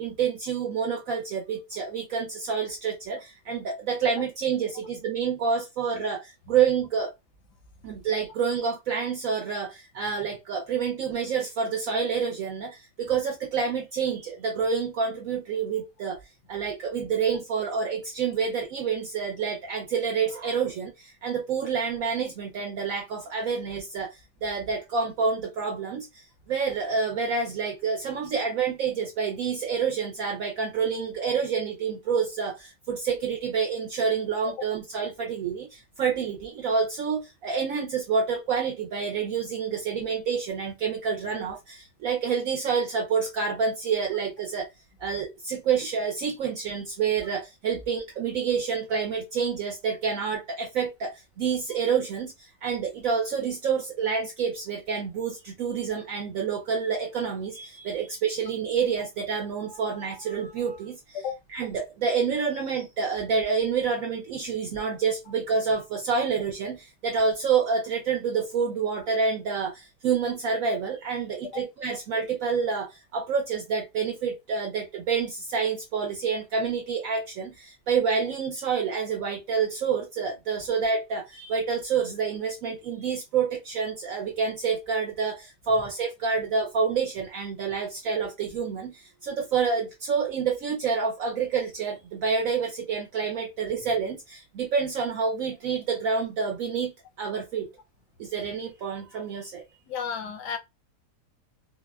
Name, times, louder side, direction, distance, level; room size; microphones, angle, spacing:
voice 1, 0.0-7.1 7.8-44.7 45.0-61.2 61.5-96.9 97.2-97.7 98.2-99.6, right 5 dB, 65° right, 0.9 m, -28 dB
voice 2, 99.9-100.6, left 7 dB, 80° left, 1.3 m, -32 dB
4.0 x 2.1 x 2.2 m
omnidirectional pair, 1.8 m